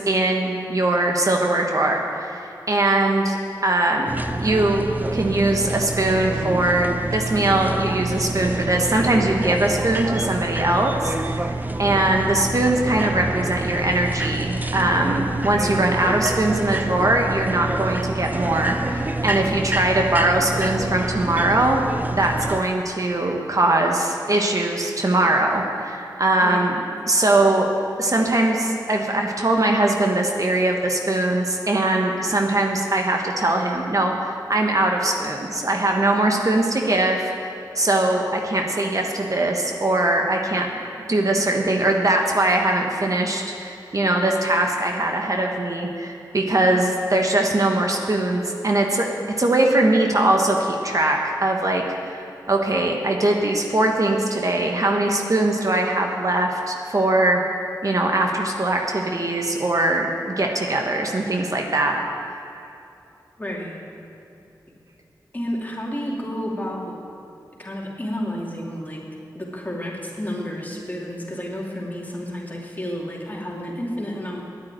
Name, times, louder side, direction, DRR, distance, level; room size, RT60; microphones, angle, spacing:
voice 1, 0.0-4.1 4.4-4.9 5.1-11.5 11.8-26.7 27.1-27.7 28.0-40.7 41.1-49.1 49.4-57.4 57.8-60.1 60.4-62.0, right 2 dB, 45° right, 1 dB, 1.4 m, -21 dB
sound 1, 4.1-22.6, right 2 dB, 20° right, 0.7 m, -27 dB
voice 2, 26.4-26.7 46.6-46.8 63.4-63.8 65.3-67.0 67.6-74.4, equal, 20° left, -2 dB, 2.7 m, -31 dB
9.7 x 8.5 x 9.0 m, 2.7 s
cardioid pair, 45°, 8 cm